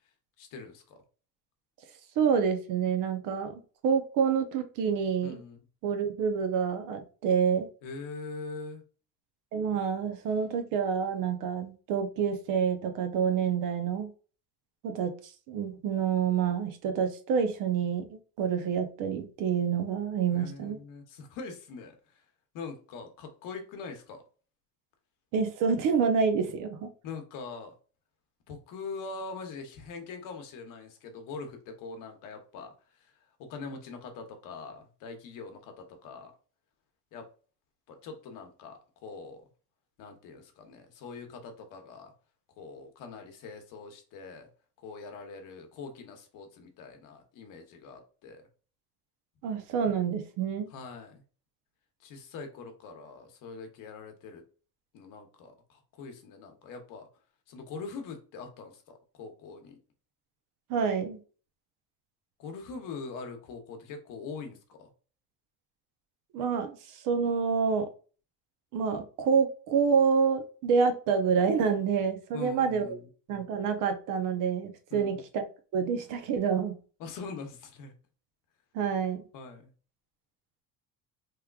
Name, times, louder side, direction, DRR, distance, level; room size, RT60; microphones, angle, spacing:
voice 1, 0.4-1.0 5.2-5.6 7.8-8.8 20.3-22.0 22.5-24.2 27.0-27.7 28.5-32.7 33.0-33.1 33.4-36.3 37.1-37.3 37.9-39.4 40.0-42.1 42.6-44.5 44.8-48.4 50.7-51.2 52.0-54.4 54.9-57.1 57.5-59.8 62.4-64.9 72.3-73.1 74.9-75.2 77.0-77.9 79.3-79.7, left 4 dB, 60° left, 5 dB, 0.9 m, -43 dB
voice 2, 2.2-3.5 3.8-5.4 5.8-7.7 9.5-14.1 14.8-15.1 15.5-20.8 25.3-26.9 49.4-50.7 60.7-61.2 66.3-67.9 68.7-73.0 73.3-75.4 75.7-76.7 78.7-79.2, right 6 dB, 60° right, 7 dB, 0.7 m, -27 dB
3.5 x 3.1 x 2.3 m, 0.38 s
cardioid pair, 160°, 35 cm